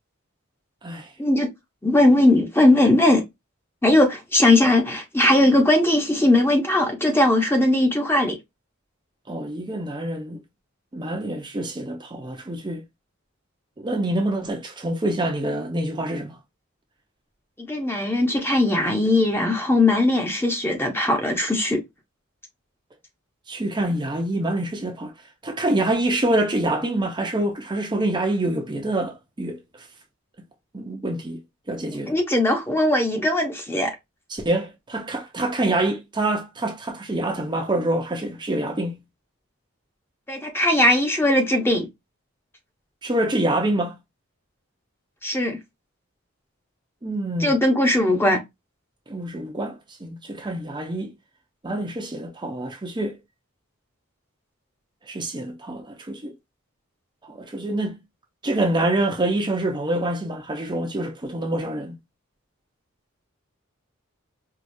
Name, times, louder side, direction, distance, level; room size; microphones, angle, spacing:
voice 1, 1.8-3.2 3.8-8.4 17.6-21.8 32.1-33.9 40.3-41.9 45.2-45.6 47.4-48.4, left 1 dB, 10° left, 0.8 m, -19 dB
voice 2, 9.3-10.4 10.9-12.8 13.8-16.4 23.5-25.1 25.4-29.9 30.7-31.4 31.7-32.1 34.3-39.0 43.0-44.0 47.0-47.6 49.1-49.8 50.0-51.1 51.6-53.2 55.1-56.3 57.2-58.0 58.4-62.0, right 1 dB, 20° right, 0.6 m, -26 dB
4.7 x 2.4 x 2.6 m
head